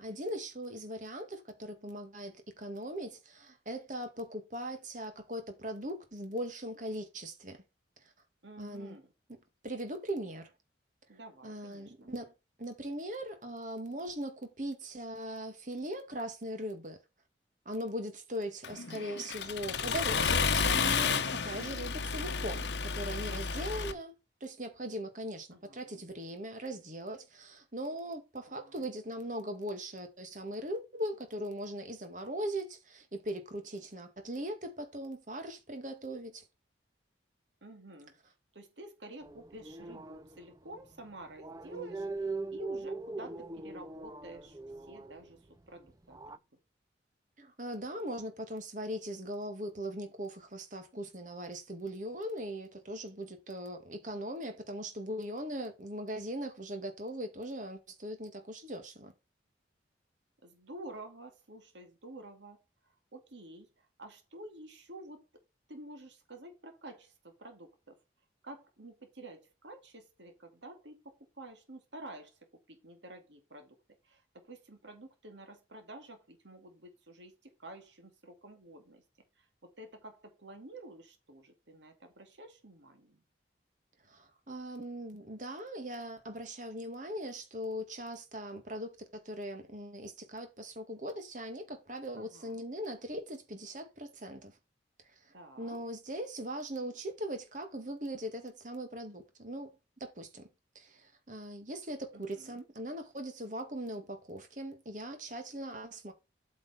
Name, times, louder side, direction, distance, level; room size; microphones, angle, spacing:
voice 1, 0.0-7.6 8.6-9.0 9.6-10.5 11.4-12.3 12.6-17.0 17.7-24.1 24.4-36.4 47.4-59.1 84.1-94.6 95.2-99.7 100.0-100.4 100.8-106.1, equal, 40° right, 1.9 m, -40 dB
voice 2, 8.4-9.1 11.1-12.1 23.3-24.0 25.5-26.0 28.5-28.9 37.6-38.1 38.5-46.2 60.4-65.3 65.7-68.0 68.4-73.8 74.0-79.0 79.4-83.2 92.2-92.6 95.3-95.8 102.1-102.6, right 1 dB, 75° right, 2.2 m, -50 dB
Accelerating revving vroom, 18.6-23.9, left 5 dB, 70° left, 0.9 m, -31 dB
Call to Prayer, 39.2-40.7 41.4-45.3 45.9-46.4, right 3 dB, 20° right, 0.4 m, -41 dB
8.4 x 6.2 x 4.2 m
head